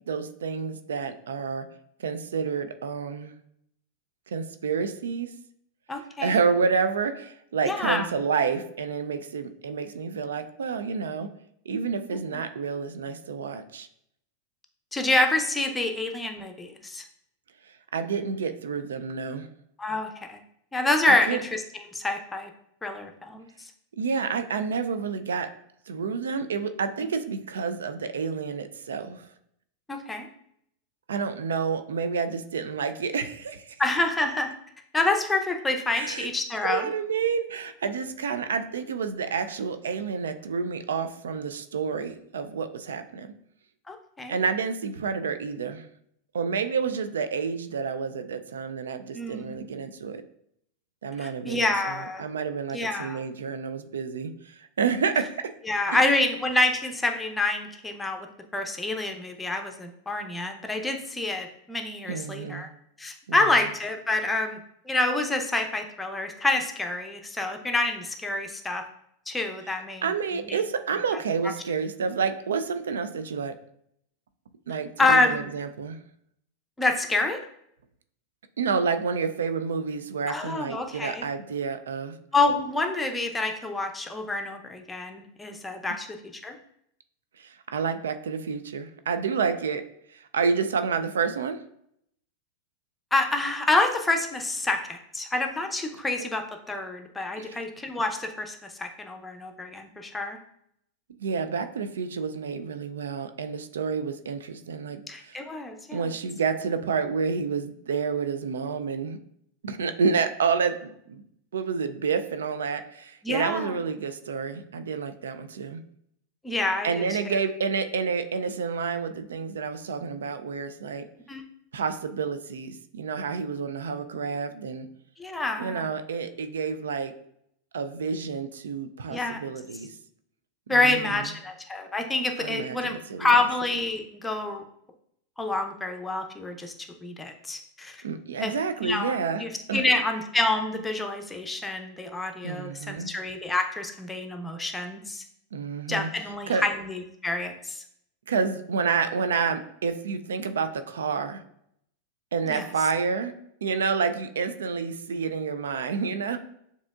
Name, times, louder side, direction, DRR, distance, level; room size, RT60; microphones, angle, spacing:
voice 1, 0.1-1.7 2.0-3.3 4.3-5.3 6.2-11.3 11.7-13.9 17.9-19.5 21.1-21.4 24.0-25.5 25.9-29.3 31.1-33.8 35.9-36.3 36.6-43.3 44.3-45.9 46.3-50.2 51.0-55.5 55.9-56.0 62.1-62.7 63.3-63.4 70.0-73.5 74.7-76.0 78.6-82.2 87.4-89.8 90.1-91.6 97.4-97.6 101.1-105.4 105.9-109.2 109.6-111.2 111.5-115.8 116.8-121.1 121.7-124.9 125.6-127.1 127.7-129.9 130.7-131.3 132.4-133.4 138.0-139.8 142.4-143.1 145.5-146.1 146.5-146.6 148.3-151.4 152.3-153.3 153.6-156.4, right 5 dB, 80° right, 9 dB, 0.3 m, -29 dB
voice 2, 5.9-6.3 7.6-8.1 12.3-12.4 14.9-17.0 19.8-20.4 20.7-21.6 21.9-22.5 22.8-23.5 29.9-30.3 33.8-34.5 34.9-36.9 43.9-44.3 49.1-49.8 51.2-52.2 52.7-53.2 55.7-58.3 58.5-62.7 63.0-64.6 64.9-68.9 69.3-70.0 70.4-70.6 75.0-75.4 76.8-77.4 80.3-81.3 82.3-86.2 86.4-86.5 93.1-100.4 105.1-106.1 113.2-113.7 116.4-117.4 121.3-121.4 125.2-125.9 129.1-129.4 130.7-134.6 135.4-136.7 137.0-138.0 138.4-138.5 138.8-139.1 139.4-145.2 145.9-147.8 152.5-152.6, left 2 dB, 10° left, 5 dB, 0.6 m, -27 dB
7.0 x 2.7 x 2.4 m, 0.73 s
hypercardioid pair, 95°, 0 cm